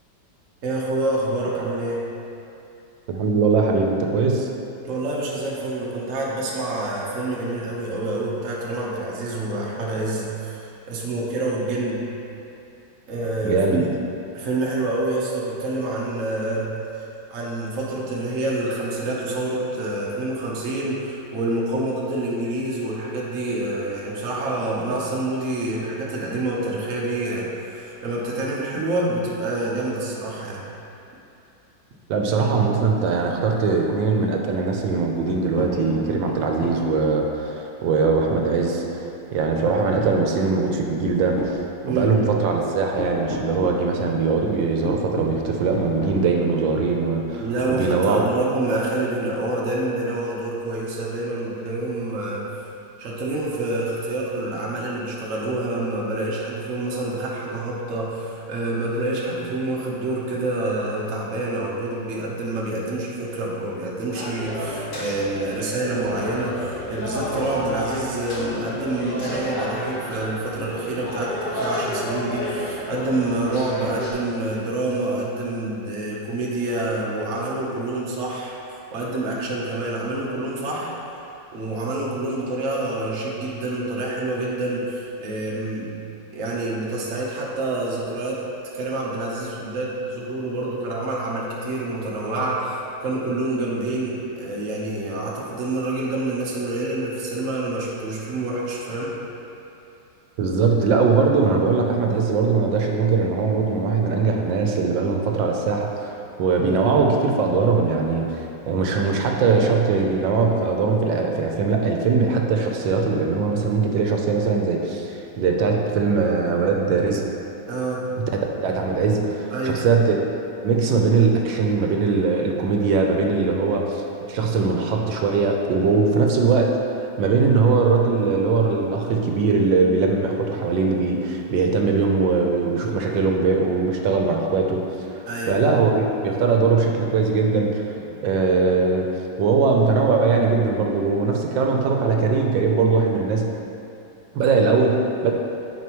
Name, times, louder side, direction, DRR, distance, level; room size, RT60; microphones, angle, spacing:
voice 1, 0.6-2.1 4.8-12.0 13.1-13.9 14.3-17.0 17.3-30.6 41.8-42.2 47.4-52.5 53.0-78.5 78.9-80.9 81.5-85.9 86.3-88.4 88.7-99.1 106.6-106.9 117.7-118.1 119.5-119.8 135.3-135.6, right 2 dB, 50° right, -4 dB, 1.1 m, -27 dB
voice 2, 3.1-4.5 13.4-13.8 32.1-39.0 39.3-41.4 41.9-48.2 100.4-117.2 118.2-120.2 120.6-126.7 127.2-134.8 135.1-137.9 138.2-139.1 139.4-143.5 144.3-145.3, right 4 dB, 90° right, 2 dB, 1.4 m, -21 dB
sound 1, 34.8-34.9 35.3-37.2 38.5-38.8 39.3-40.6 41.1-41.6 42.5-42.7 43.0-43.8 44.4-44.5 44.8-45.5 45.7-46.2, left 3 dB, 75° left, 0.6 m, -32 dB
sound 2, 64.1-74.1, left 1 dB, 35° left, 0.9 m, -31 dB
9.3 x 5.0 x 3.0 m, 2.8 s
omnidirectional pair, 2.0 m